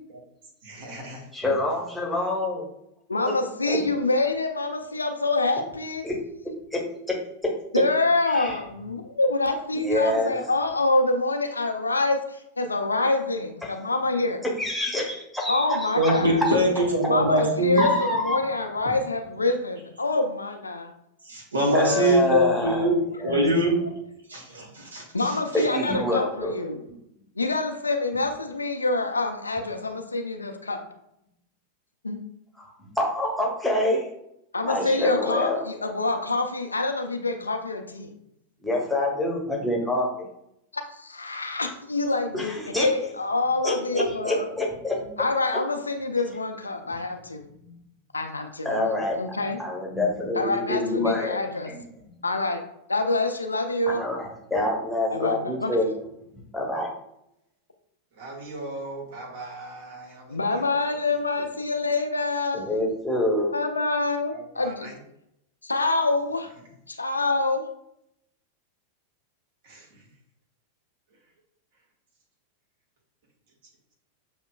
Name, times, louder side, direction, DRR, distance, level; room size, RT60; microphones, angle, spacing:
voice 1, 0.6-1.3 58.1-60.7 61.1-61.5 64.3-65.0 69.6-70.2 71.1-71.3 71.7-71.8, right 2 dB, 55° right, -1 dB, 1.2 m, -40 dB
voice 2, 1.3-2.7 3.3-3.4 3.7-3.8 6.0-6.2 6.7-6.8 7.1-7.2 7.4-7.8 8.3-8.6 9.7-10.4 13.6-13.7 14.4-16.5 17.8-18.4 21.7-22.9 23.2-23.5 25.5-26.5 32.6-34.1 34.6-35.7 38.6-40.3 42.3-42.9 43.6-45.2 45.5-45.6 47.6-47.7 48.6-51.4 51.7-51.8 53.9-55.9 56.3-56.9 62.5-63.5, left 1 dB, 5° left, -2 dB, 0.9 m, -26 dB
voice 3, 3.1-6.1 7.7-14.4 15.5-16.4 17.1-20.9 25.1-26.8 27.4-30.8 32.0-32.2 34.5-38.1 40.7-44.5 45.2-47.4 48.1-48.7 49.2-49.6 50.4-51.7 52.2-52.6 52.9-54.0 55.1-55.7 60.3-62.6 63.5-64.9 65.6-66.5 66.9-67.6, left 2 dB, 80° left, 5 dB, 0.5 m, -26 dB
voice 4, 15.9-17.8 21.2-23.9 24.3-25.4, right 1 dB, 75° right, 0 dB, 1.0 m, -23 dB
6.3 x 2.9 x 2.3 m, 0.79 s
figure-of-eight pair, 90°, 0 cm